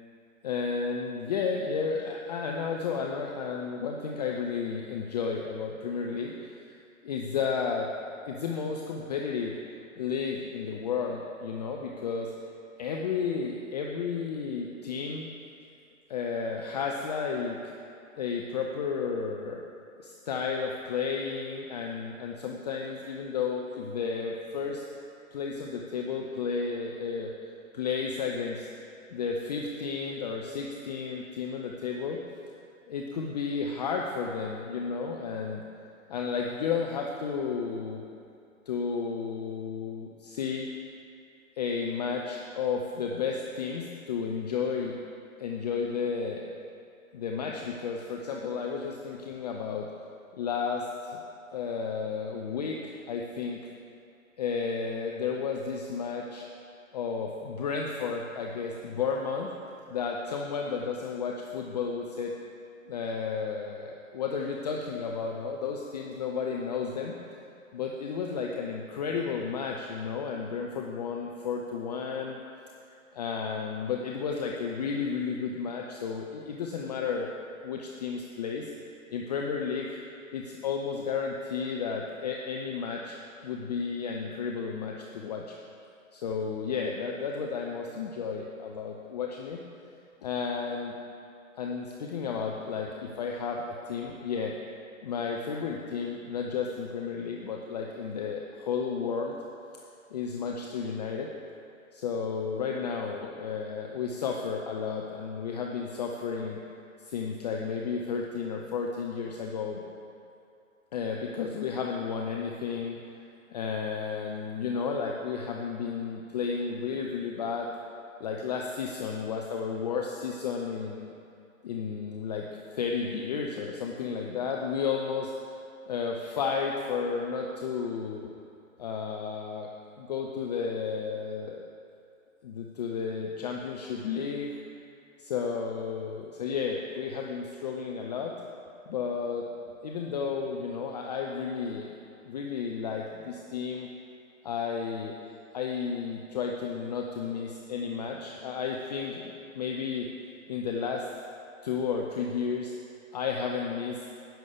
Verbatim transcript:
And yeah, yeah, and also ano- and one thing I really enjoy about Premier League is that it's the most competitive league in the world, you know, because every every team uh, has like a proper style of play, and and sometimes even though the first place of the table play uh, plays against the fifteenth or sixteenth team on the table, it could be hard for them, you know, and and like you don't have to to see a match of the best teams to enjoy enjoy the the match, because for example I was just thinking about last uh, week. I think uh, there was this match of Brentford against Bournemouth that someone that doesn't watch football would say, uh, "What are you talking about? No? Those teams, nobody knows them." But it was like an incredible match, you know, and Brentford won four to one. Um, but it was like a really, really good match. So it doesn't matter which teams plays in Premier League. It's almost guaranteed that a- any match would be an incredible match to watch. So yeah, that, that's what I most enjoy about watching it. And and speaking about like if I have a team, yeah, my favorite team, not just in Premier League but like in the whole world, is Manchester United. So right now uh, we suffer a lot, and we have been suffering since like maybe thirteen or fourteen years ago, uh, because we haven't won anything, and you know, like we haven't been playing really, really bad. Like last season was our worst season in in like thirty years or something like that. We almost uh, fight for not to uh, go to the, the to the championship league. So so yeah, we have been struggling a lot. But even though you know, I, I really really like this team. I I try to not to miss any match. I I think maybe in the last two or three years I haven't missed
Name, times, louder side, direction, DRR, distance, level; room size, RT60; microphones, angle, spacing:
voice 1, 0.4-6.7 7.0-7.9 8.3-9.6 10.0-12.3 12.8-15.3 16.1-17.6 18.2-19.6 20.0-24.8 25.3-28.7 29.1-32.2 32.9-35.6 36.1-38.2 38.7-40.7 41.6-45.0 45.4-46.5 47.1-49.9 50.4-51.2 51.5-53.6 54.4-56.4 56.9-59.5 59.9-62.3 62.9-67.2 67.7-72.4 73.1-77.3 77.6-78.7 79.1-80.0 80.3-83.2 83.4-85.6 86.1-89.6 90.2-90.9 91.6-94.6 95.0-99.4 100.1-101.3 101.9-106.6 107.0-109.8 110.9-113.0 113.5-117.7 118.2-121.1 121.6-122.5 122.7-125.6 125.9-128.3 128.8-129.7 130.0-131.6 132.4-134.6 135.2-138.3 138.9-139.5 139.8-142.0 142.2-143.9 144.4-145.2 145.5-150.1 150.5-151.1 151.6-152.7 153.1-154.1, left 5 dB, 30° left, 0 dB, 0.6 m, -32 dB
10.0 x 6.2 x 6.9 m, 2.5 s
figure-of-eight pair, 125°, 41 cm